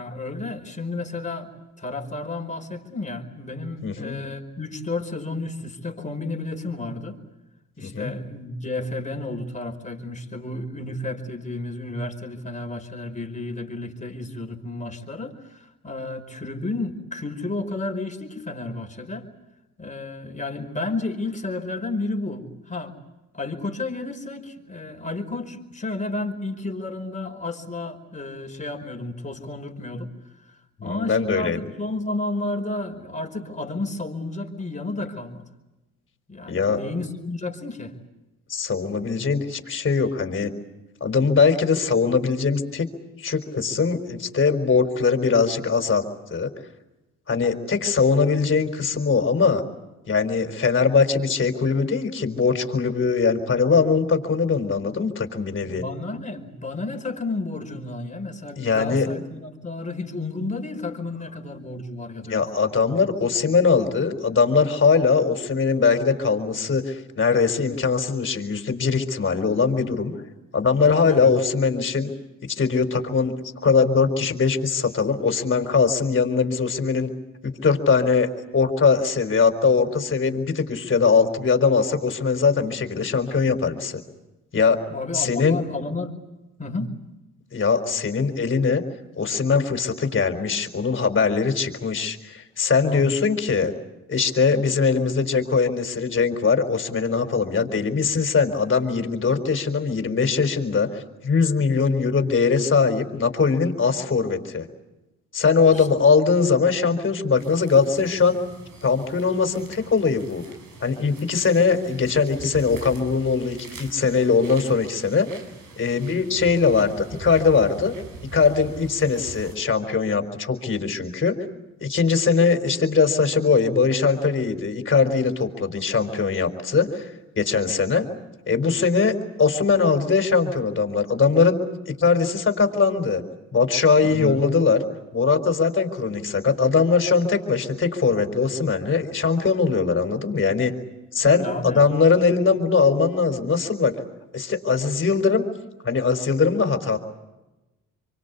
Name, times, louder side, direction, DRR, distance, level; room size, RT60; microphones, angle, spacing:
voice 1, 0.0-1.5 1.8-7.2 7.8-19.3 19.8-23.0 23.3-30.1 30.4-35.4 36.3-37.9 55.6-62.4 71.0-71.3 84.9-86.2 86.6-86.9 92.7-93.1 105.7-105.9 134.0-134.4 141.3-141.8, left 2 dB, 25° left, 3 dB, 4.9 m, -32 dB
voice 2, 3.8-4.2 7.8-8.1 30.8-31.6 36.5-36.8 38.5-40.5 41.0-42.9 43.2-46.0 46.3-46.5 47.3-49.6 50.1-55.8 58.6-59.1 62.3-70.1 70.5-72.1 72.4-73.3 73.6-77.1 77.4-84.0 84.5-84.9 85.1-85.6 87.5-88.8 89.2-93.7 94.1-104.7 105.3-108.4 108.8-110.4 110.8-115.3 115.8-117.9 118.3-121.4 121.8-127.1 127.4-128.1 128.5-133.2 133.5-134.8 135.1-140.7 141.1-143.9 144.3-145.4 145.8-147.0, left 5 dB, 40° left, 6 dB, 4.5 m, -21 dB
sound 1, 107.4-119.6, right 4 dB, 75° right, 7.1 m, -43 dB
27.5 x 24.5 x 8.4 m, 1.0 s
cardioid pair, 90°, 30 cm